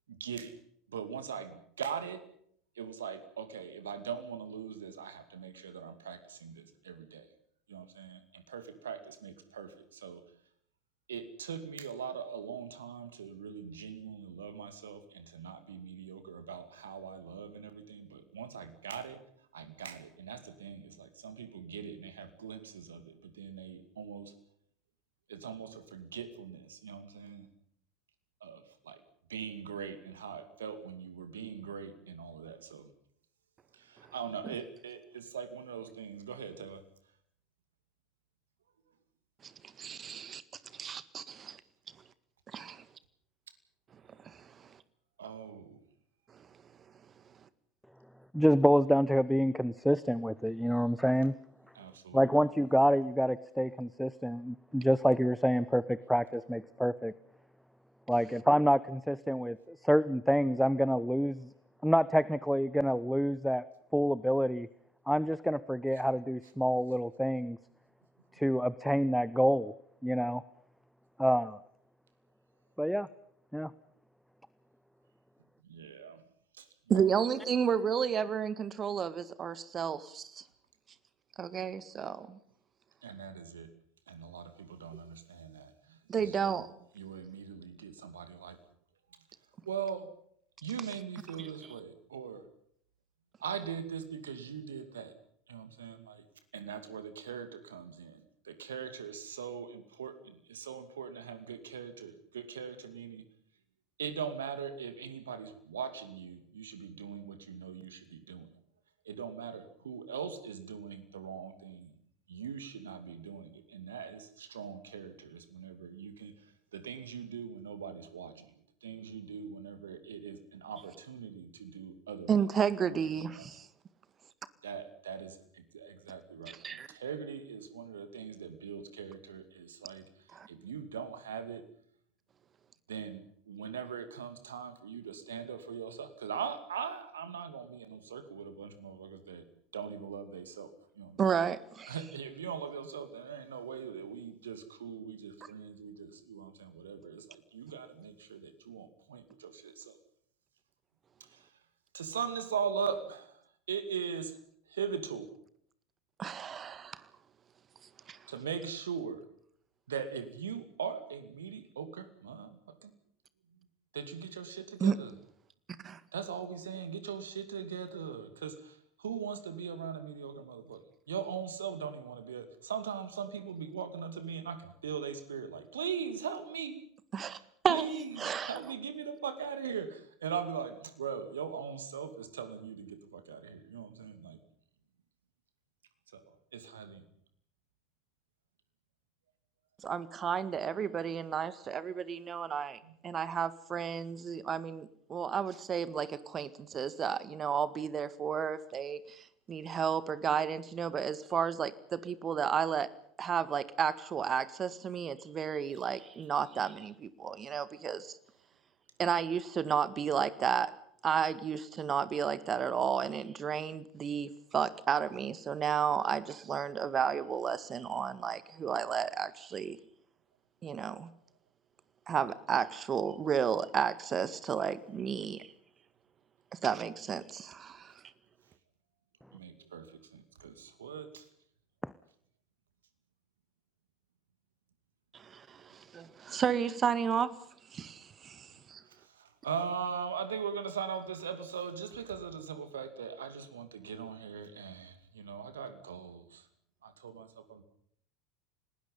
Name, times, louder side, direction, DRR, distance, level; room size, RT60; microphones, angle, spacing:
voice 1, 0.1-0.5 0.9-2.2 2.8-7.3 7.7-10.2 11.1-19.2 19.5-24.3 25.3-27.5 28.4-29.0 29.3-32.9 33.7-36.8 45.2-45.8 51.7-52.3 75.6-76.2 76.6-77.1 83.0-83.7 84.1-86.7 86.9-88.6 89.7-90.1 90.6-92.4 93.4-95.1 95.5-96.3 96.5-103.2 104.0-108.5 109.1-112.0 112.3-116.3 116.7-118.5 118.8-122.5 122.8-123.5 124.6-130.1 130.5-131.6 132.9-139.5 139.7-141.2 141.9-150.0 151.3-151.5 151.9-153.4 153.7-154.4 154.7-155.3 158.3-159.2 159.9-162.9 163.9-165.1 166.1-176.8 177.3-177.4 177.7-184.4 186.1-187.0 192.8-192.9 229.3-231.3 238.9-246.5 246.8-247.6, right 7 dB, 75° right, 11 dB, 2.4 m, -41 dB
voice 2, 39.8-40.4 40.7-41.6 42.5-42.8 44.2-44.5 76.9-80.4 81.4-82.4 86.1-86.7 91.4-91.5 122.3-123.7 126.6-126.9 130.3-130.5 141.2-142.0 156.2-157.0 158.1-158.2 164.8-165.0 165.8-166.0 177.1-177.4 177.6-177.9 178.2-178.6 189.8-202.9 203.2-208.2 209.0-210.7 211.0-219.8 220.6-221.1 222.1-225.5 226.5-227.9 235.1-237.3 237.7-238.8, right 7 dB, 35° right, 15 dB, 1.8 m, -32 dB
voice 3, 48.3-51.3 52.1-57.1 58.1-61.5 61.8-63.6 63.9-64.7 65.1-67.6 68.4-69.7 70.0-70.4 71.2-71.6 72.8-73.1 73.5-73.7 231.8-231.9, equal, ahead, 17 dB, 0.9 m, -27 dB
29.5 x 19.5 x 5.5 m, 0.65 s
figure-of-eight pair, 70°, 0 cm